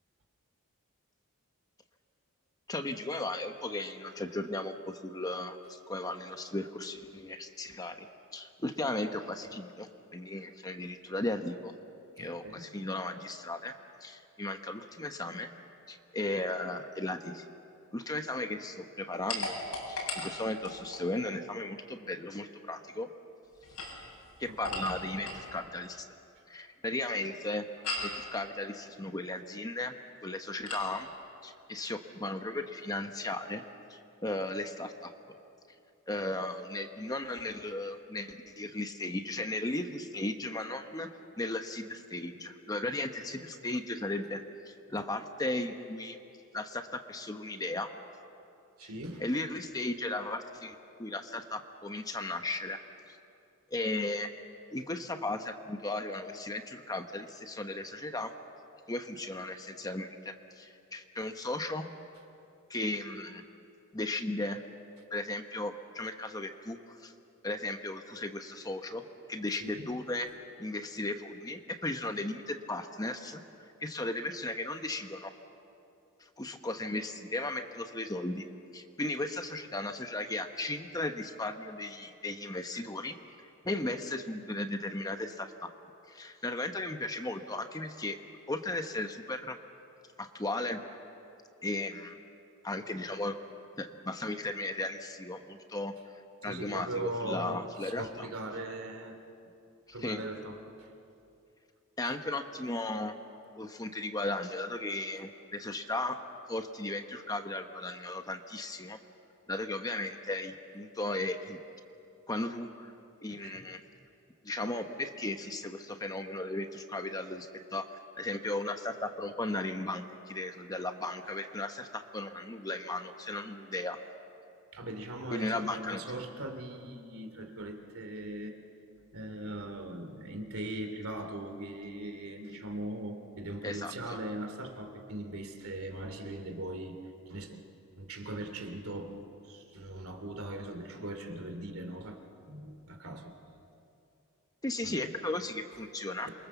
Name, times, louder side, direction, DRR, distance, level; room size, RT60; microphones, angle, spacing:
voice 1, 2.7-8.1 8.3-11.7 12.2-13.7 14.0-15.5 15.9-17.4 17.9-19.6 19.9-23.1 24.4-26.1 26.5-27.6 28.0-30.0 30.2-31.1 31.4-33.6 33.9-35.1 36.1-41.1 41.4-46.2 46.5-47.9 48.8-48.9 49.2-52.8 53.1-53.2 53.7-54.3 54.7-58.3 58.9-61.9 62.7-63.4 63.9-64.6 65.1-67.1 67.4-70.3 70.6-73.4 73.8-75.3 76.4-78.4 78.7-83.2 83.6-85.7 86.1-88.2 88.5-89.6 90.2-90.8 91.6-92.2 92.6-93.4 93.8-95.9 96.4-98.3 100.0-100.2 102.0-103.1 103.6-106.2 106.5-109.0 109.5-111.6 112.3-112.9 113.2-113.8 114.4-117.9 118.1-124.0 125.3-126.0 133.6-133.9 144.6-146.3, left 2 dB, 15° left, 6 dB, 1.0 m, -36 dB
voice 2, 12.2-12.6 24.5-24.9 48.8-49.2 69.5-69.9 96.4-99.2 99.9-100.9 102.1-102.2 113.4-113.6 124.7-128.6 129.1-137.6 138.0-142.2 142.5-143.3 144.8-145.1, right 1 dB, 75° right, 6 dB, 2.7 m, -40 dB
sound 1, 19.3-21.1 23.5-25.5 27.8-28.2 30.7-30.9, left 2 dB, 85° left, 6.4 m, -37 dB
28.0 x 23.5 x 7.2 m, 2.6 s
head